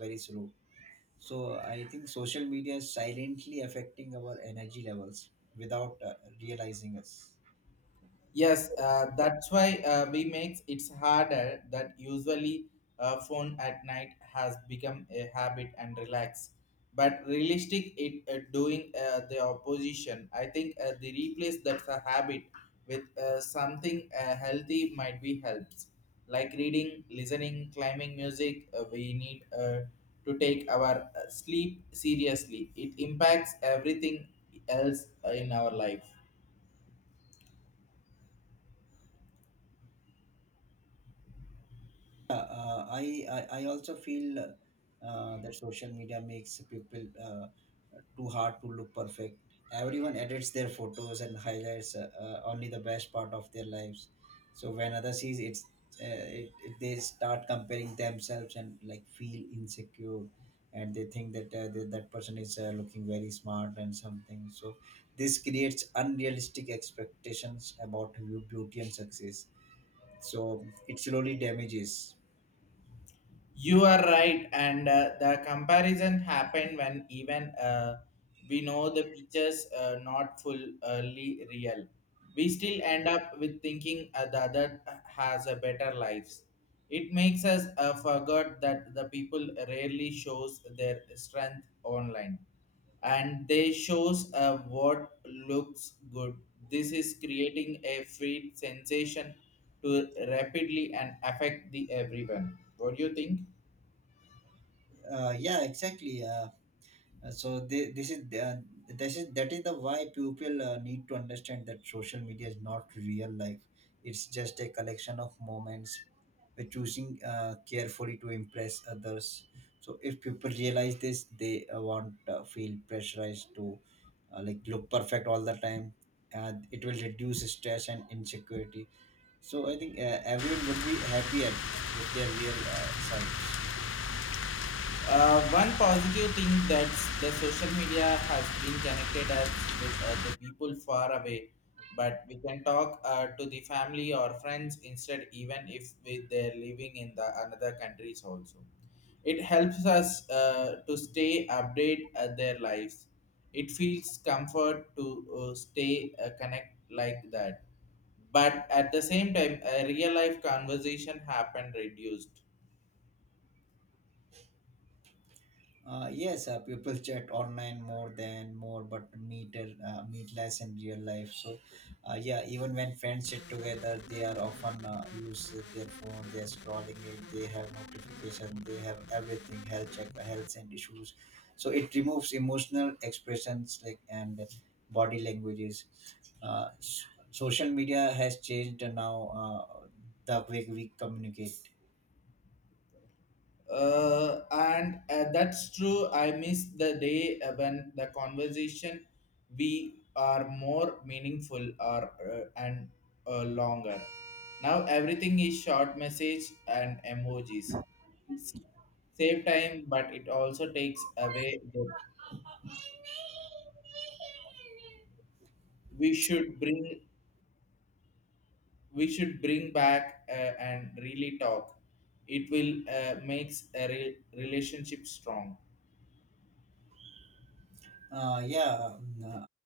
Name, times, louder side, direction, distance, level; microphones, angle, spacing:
voice 1, 0.0-5.3 5.5-7.3 42.3-44.6 45.0-47.5 47.9-49.4 49.7-55.7 55.9-60.3 60.7-69.8 70.2-72.1 82.2-82.4 104.9-106.6 106.8-113.6 114.0-116.0 116.6-123.8 124.3-125.9 126.3-133.6 141.8-142.0 146.2-146.3 164.3-164.4 165.8-184.6 184.9-191.6 207.7-208.4 211.0-211.5 211.9-215.0 227.0-227.3 227.8-229.5, right 3 dB, 35° right, 0.8 m, -37 dB
voice 2, 8.3-12.7 13.0-16.4 17.0-25.7 26.3-29.9 30.3-34.3 34.7-36.1 70.1-70.3 73.6-78.0 78.5-81.9 82.4-86.4 86.9-92.4 93.0-96.4 96.7-99.3 99.8-103.5 115.9-116.0 135.0-141.5 141.9-148.5 149.2-152.9 153.5-157.6 158.3-162.3 193.7-199.0 199.5-202.9 203.3-204.1 204.6-207.7 208.3-208.5 209.2-211.9 215.9-217.0 218.9-221.7 222.3-225.6, left 4 dB, 35° left, 0.5 m, -31 dB
Rain falling on road with moderate traffic, 130.4-140.4, left 6 dB, 85° left, 1.5 m, -35 dB
sound 1, 173.2-180.5, left 3 dB, 60° left, 1.5 m, -49 dB
sound 2, 203.9-208.1, right 3 dB, 15° right, 6.0 m, -53 dB
head